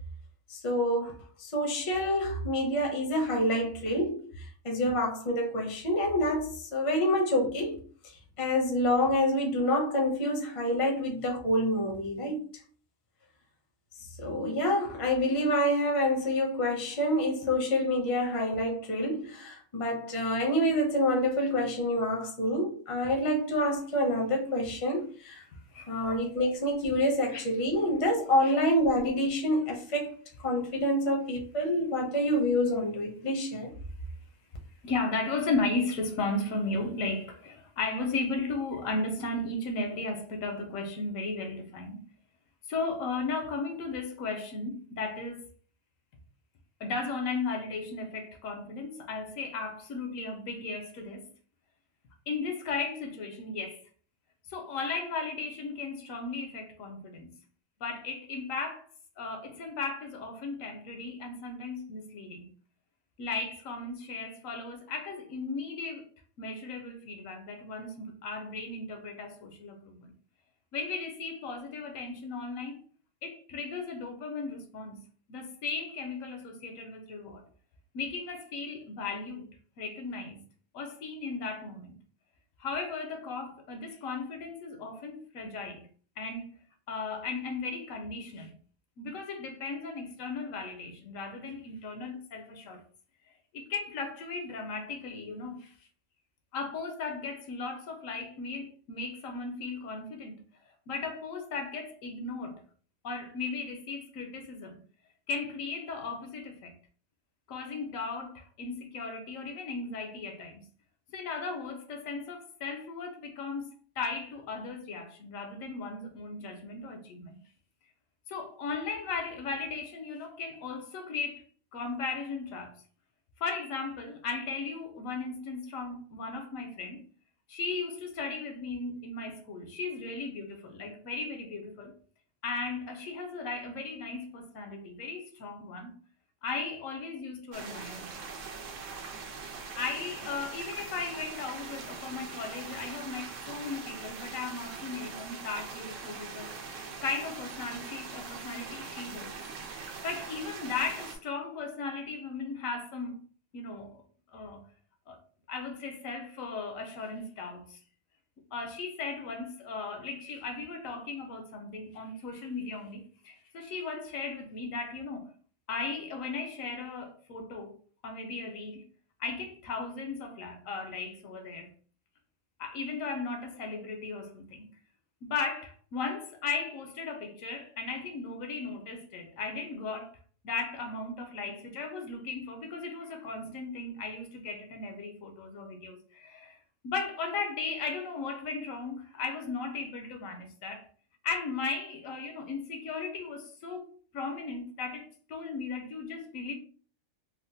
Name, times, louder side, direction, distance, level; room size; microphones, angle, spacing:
voice 1, 0.5-7.8 8.4-12.5 14.2-25.4 25.9-30.1 30.4-33.7, left 1 dB, 35° left, 0.5 m, -27 dB
voice 2, 25.5-26.2 27.3-27.4 28.4-28.6 34.8-42.0 42.7-45.5 46.8-51.3 52.3-53.8 54.5-57.3 57.8-58.9 59.2-62.5 63.2-66.1 66.4-70.1 70.7-72.8 73.2-75.0 75.3-77.4 77.9-80.4 80.7-81.9 82.6-85.9 86.2-86.5 86.9-88.5 89.0-92.8 93.5-95.7 96.5-100.4 100.9-102.6 103.0-104.8 105.3-106.8 107.5-110.6 111.1-117.4 118.3-121.4 121.7-122.8 123.4-127.0 127.5-131.9 132.4-135.9 136.4-138.2 139.8-146.7 147.0-149.4 150.0-153.2 153.5-154.0 154.3-154.6 155.1-155.2 155.5-157.8 158.5-165.3 165.7-167.8 168.0-168.8 169.2-171.7 172.6-174.7 175.2-180.2 180.4-186.6 186.8-190.9 191.2-193.9 194.1-196.5, left 4 dB, 75° left, 1.0 m, -36 dB
sound 1, 137.5-151.2, right 5 dB, 70° right, 1.0 m, -42 dB
3.5 x 2.0 x 2.6 m
omnidirectional pair, 1.4 m